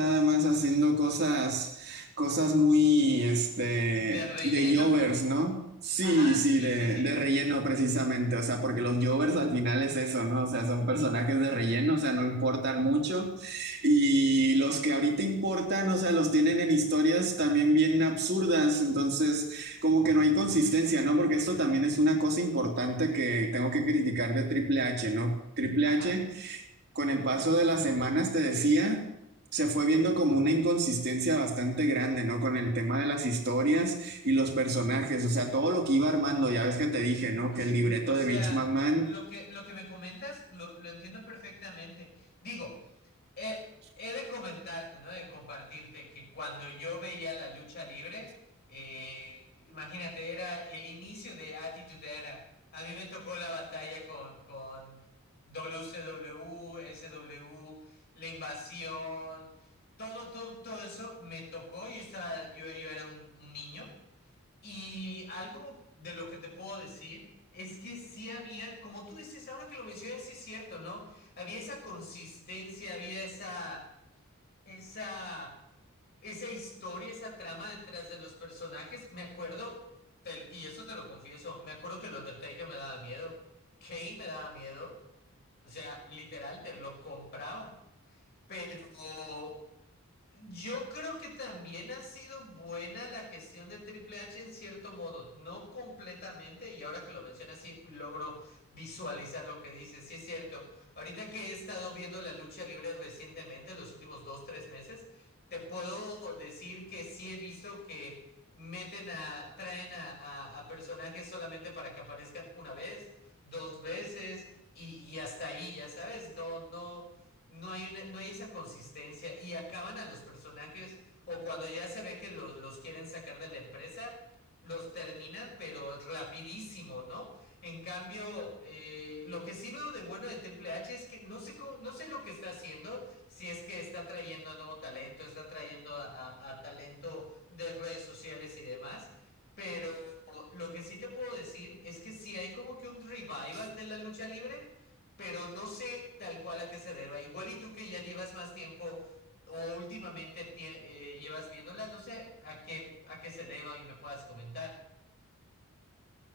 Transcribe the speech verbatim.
nada más haciendo cosas, cosas muy, este, de, de Jovers, ¿no? Sí, Ajá, sí, sí, de, de sí. relleno precisamente, o sea, porque los Jovers al final es eso, ¿no? O sea, son personajes de relleno, o sea, no importan mucho. Y los que ahorita importan, o sea, los tienen en historias también bien absurdas, entonces como que no hay consistencia, ¿no? Porque esto también es una cosa importante que tengo que criticar de Triple H, ¿no? Triple H, con el paso de las semanas, te decía, se fue viendo como una inconsistencia bastante grande, ¿no? Con el tema de las historias y los personajes, o sea, todo lo que iba armando, ya ves que te dije, ¿no? Que el libreto de Vince McMahon... Lo que, lo que me comentas, lo, lo entiendo perfectamente. Digo, he, he de comentar, ¿no? De compartirte que cuando yo veía la lucha libre, eh, imagínate, era el inicio de Attitude Era. A mí me tocó la batalla con, con W C W, S W, la invasión, todo, todo, todo eso me tocó y estaba, yo, yo era un, un niño. Y algo de lo que te puedo decir es que sí había, como tú dices, ahora que lo mencionas, sí es cierto, ¿no? Había esa consistencia, había esa, esa, esa historia, esa trama detrás de los personajes. Me acuerdo, y eso te lo confieso, me acuerdo que lo de Taker me daba miedo, Kane me daba miedo, o sea, literal te lo compraba. Pero yo creo que también ha sido buena la gestión de Triple H en cierto modo, no completamente, y ahora que lo mencionas sí logro visualizar lo que dices, sí es cierto. Ahorita que he estado viendo la lucha libre recientemente, los últimos dos, tres meses, te puedo decir que sí he visto que meten a, traen a, a, a personajes solamente para que aparezcan una vez, dos veces, y, y hasta ahí, ya sabes, no, no, no, hay, no hay esa consistencia, y acaban a los personajes, o cuando ya se ve que los, los quieren sacar de la empresa, los terminan, pero rapidísimo, ¿no? En cambio, eh, lo que sí veo de bueno de Triple H es que no sé, cómo, no sé lo que está haciendo, si es que está trayendo nuevo talento, está trayendo a, a, a talento de redes sociales y demás, pero lo que sí te puedo decir es que sí hay como que un revival de la lucha libre, pero no sé tal cual a qué se deba. Igual y tú que ya llevas más tiempo o últimamente eh, llevas viéndola, no sé a qué, a qué se deba y me puedas comentar.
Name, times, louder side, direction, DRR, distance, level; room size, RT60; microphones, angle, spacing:
voice 1, 0.0-26.6 26.9-29.1 29.5-39.1, right 1 dB, 50° right, 1 dB, 3.2 m, -27 dB
voice 2, 4.0-5.1 6.0-7.1 25.8-26.2 37.5-37.7 38.1-38.6 39.0-42.7 43.4-43.6 44.0-48.3 48.7-52.4 52.7-55.0 55.5-59.5 60.0-63.9 64.6-67.2 67.5-73.8 74.7-75.5 76.2-79.8 80.2-83.3 83.8-84.9 85.6-87.7 88.5-89.5 90.3-108.2 108.5-113.0 113.4-114.5 114.7-117.0 117.5-120.9 121.3-124.1 124.6-139.1 139.6-144.6 145.2-149.1 149.5-154.7, left 2 dB, 45° left, -1 dB, 5.9 m, -42 dB
18.0 x 10.0 x 7.4 m, 0.83 s
head